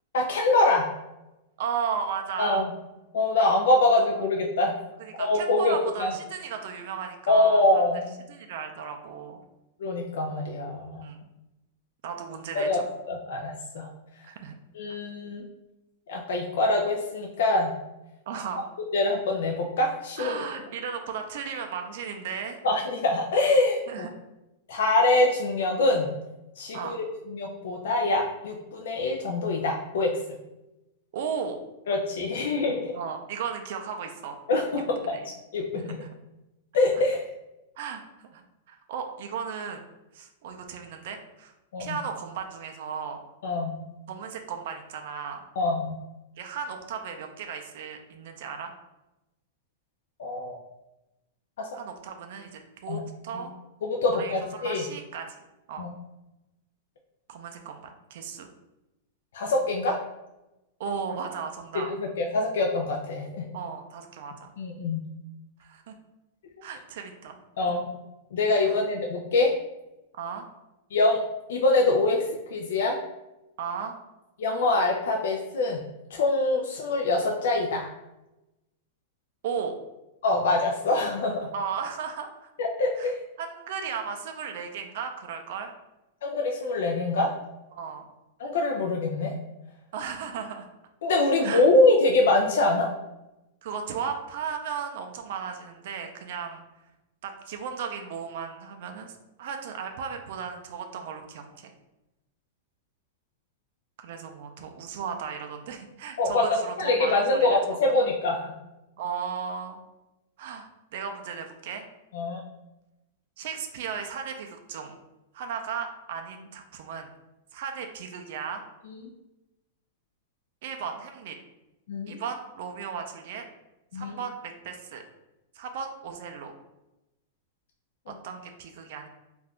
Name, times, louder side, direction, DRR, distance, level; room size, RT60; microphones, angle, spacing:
voice 1, 0.1-0.9 2.4-2.7 3.1-4.7 5.2-6.1 7.3-8.1 9.8-11.0 12.5-12.8 13.1-13.9 14.7-15.4 16.1-17.7 18.9-20.4 22.6-24.1 24.7-26.1 26.6-30.4 31.9-32.9 34.5-34.8 35.5-35.8 36.7-37.2 41.7-42.0 43.4-43.8 45.6-46.0 50.2-50.6 51.6-51.7 52.9-53.0 53.4-53.5 53.8-54.8 55.8-55.9 59.3-60.0 61.7-63.4 64.6-65.1 67.6-67.9 68.3-69.5 70.9-71.2 71.5-72.2 72.5-72.9 74.4-75.8 76.1-77.9 80.2-81.5 82.6-83.2 86.2-87.3 88.4-89.3 91.0-92.9 106.2-106.4 106.8-108.5 112.1-112.4 118.9-119.0 121.9-122.2 123.9-124.1 128.1-128.2, left 2 dB, 75° left, 1 dB, 0.4 m, -24 dB
voice 2, 1.6-2.7 5.0-7.8 8.3-9.4 11.0-11.2 12.0-12.8 14.2-14.5 14.9-15.0 18.3-18.7 20.2-22.6 23.9-24.1 26.7-26.9 31.1-31.6 32.9-34.4 35.1-35.3 35.7-36.1 37.8-39.9 40.1-41.5 41.8-43.2 44.1-45.4 46.4-48.7 51.7-53.5 54.1-55.3 55.7-55.9 57.3-58.5 60.8-61.9 63.5-64.3 65.6-66.0 66.6-67.4 67.7-67.8 68.6-68.8 70.2-70.5 73.6-73.9 79.4-79.7 81.5-82.5 83.0-83.1 83.4-85.7 87.7-88.0 89.9-90.7 91.4-91.6 93.6-96.6 97.2-99.1 99.4-101.7 104.0-107.8 109.0-109.8 110.4-111.8 113.4-114.9 115.3-117.1 117.5-118.6 120.6-121.4 122.1-123.4 123.9-125.0 125.6-126.5 128.1-129.1, right 6 dB, 60° right, 4 dB, 0.4 m, -35 dB
2.4 x 2.2 x 3.4 m, 0.97 s
supercardioid pair, 150°, 0 cm